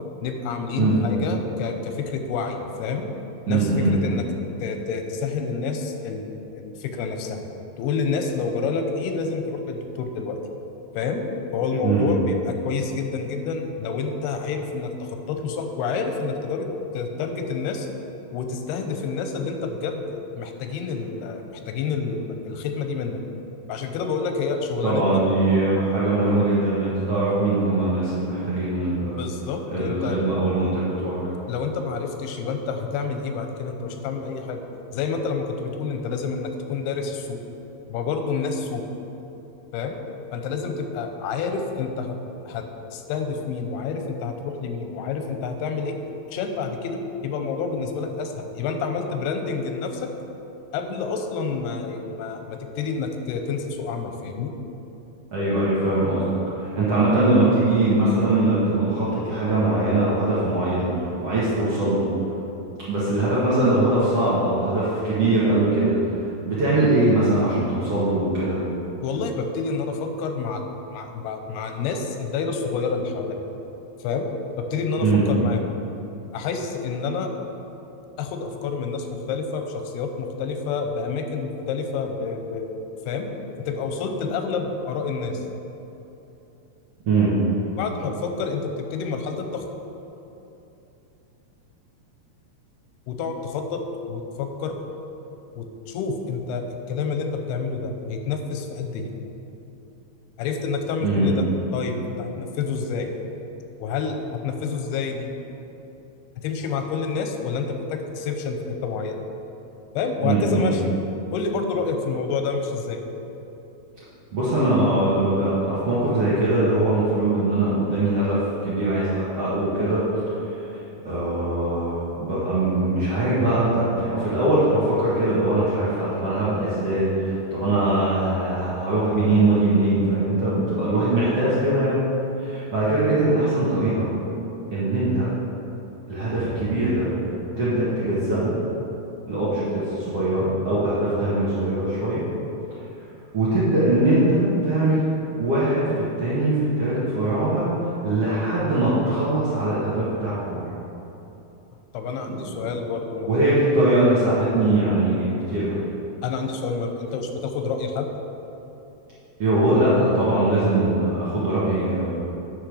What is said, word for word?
نبقى عاملين مم. حاجه ك- كفكره وعي، فاهم؟ نفس فكره انك مم. ت- ت- تسهل للناس ال- الفكره نفسها، تقول للناس لو جرالك ايه لازم تروح للدكتور دلوقتي، فاهم؟ فهو الموضوع بيبقى مم. كويس جدا جدا لو انت عارف انك تخطط له صح، وعارف انك تتارجت تتارجت الناس وتستهدف الناس اللي انت بجد محتاجين ال- محتاجين ال- الخدمه دي منك. عشان كده بقول لك هي طبعا شغلانتنا. دي حاجة مهمة جدا إن أنت تعرف مين هم الناس اللي محتاجين ال- بالظبط. انت الخدمة أو المنتج بتوعك. لو انت ما عرفتش يبقى انت هتعمل ايه بعد كده؟ انت مش هتعمل اي حاجه. زي ما انت لما كنت بتقول انت لازم انك تكون دارس السوق، ما برضه الناس سوق، فاهم؟ فانت لازم تبقى عارف انت هت- هتستهدف مين، وعارف انت هتروح لمين، وعارف انت هتعمل ايه، عشان بعد كده يبقى الموضوع بالنسبه لك اسهل. يبقى انت عملت براندنج لنفسك قبل اصلا ما ما, ما تبتدي انك ت- تنزل سوق عمل، فاهمني؟ أيوه أيوه فاهم قصدك. أنت عامة لما بتيجي مثلا تبقى مخطط لحاجة معينة أو هدف معين وعايز توصل له، بس الهدف مثلا لو هدف صعب أو هدف كبير أوي كده، بتعمل إيه مثلا عشان توصل له وكده؟ والله ببتدي ان انا افكر مع ال- مع مع, مع الناس الدايره الصغيره اللي حواليا، فاهم؟ ببتدي ان انا افكر امم معاهم، احس ان انا اخد افكار من ناس مختلفه بشخصيات مختلفه باماكن مختلفه ب... ب... فاهم؟ فتبقى وصلت لاغلب اراء الناس. امم بعد ما تفكر انت بتبتدي مرحله التخطيط، وتقعد تخطط وتفكر وتشوف انت الكلام اللي انت بتعمله ده هيتنفذ في قد ايه. عرفت انك تعمل كل ده، امم طيب انت هتنفذه ازاي؟ وهل هتنفذه ازاي دي هتمشي مع كل الناس ولا انت محتاج اكسبشن في حته معينه، فاهم؟ وهكذا ماشيه. امم قول لي برضو رايك في الموضوع ده ماشي ازاي. بص انا لما ببقى في موقف زي كده اللي هو المفروض ان انا قدامي هدف كبير عايز احققه وكده، أه ببقى م- مش عارف بقى. انت بتبقى في الاول بتبقى مفكر كده اللي هو انا مش عارف ه- طب انا هبدأ ازاي، طب انا ه- ه- هروح منين واجي منين، فاهم؟ انت بتبقى الواحد محتاس كده يعني. بعد كده لقيت ان احسن طريقة ان انت الهدف الكبير ده تبدأ تجزأه لاوبجكتيفز صغيرة او اهداف دايما صغيرة شوية، وتبدأ ان انت تعمل واحد في التاني في التالت في الرابع لحد ما تخلص على الاهداف بتاعك كلها. طب انا عندي سؤال برضو وهي مهم. دي الطريقة اللي ساعدتني يعني كتير قوي. انا عندي سؤال مهم، انت مش بتاخد راي حد؟ يوه لا طبعا لازم اخد رأي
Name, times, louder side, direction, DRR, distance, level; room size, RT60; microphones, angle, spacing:
voice 1, 0.2-3.1 3.5-4.2 4.6-7.5 7.8-10.4 10.9-11.2 11.5-17.9 18.3-23.2 23.7-25.2 29.0-30.2 31.5-34.6 34.9-37.4 37.9-38.8 39.7-40.0 40.3-42.2 42.5-42.6 42.9-46.0 46.3-50.1 50.7-54.5 69.0-73.4 74.0-74.3 74.6-75.6 76.3-77.3 78.2-82.7 83.1-83.3 83.7-85.4 87.8-89.6 93.1-93.8 94.1-94.8 95.6-96.6 96.9-99.1 100.4-101.5 101.7-103.1 103.8-105.3 106.4-109.2 110.0-110.8 111.3-113.0 151.9-153.4 156.2-158.1, left 5 dB, 90° left, 5 dB, 2.7 m, -28 dB
voice 2, 3.5-3.9 11.8-12.1 24.8-29.2 29.7-31.2 55.3-60.9 61.2-62.1 62.9-68.6 75.0-75.2 87.0-87.3 101.0-101.4 110.2-110.7 114.3-120.0 121.0-132.0 132.4-134.1 134.7-135.3 136.1-137.1 137.6-138.5 139.3-142.2 143.3-145.1 145.4-145.8 146.2-147.7 148.0-150.6 152.3-152.4 153.3-155.8 159.4-162.1, right 2 dB, 55° right, -10 dB, 1.9 m, -21 dB
8.8 x 5.1 x 6.2 m, 3.0 s
omnidirectional pair, 4.5 m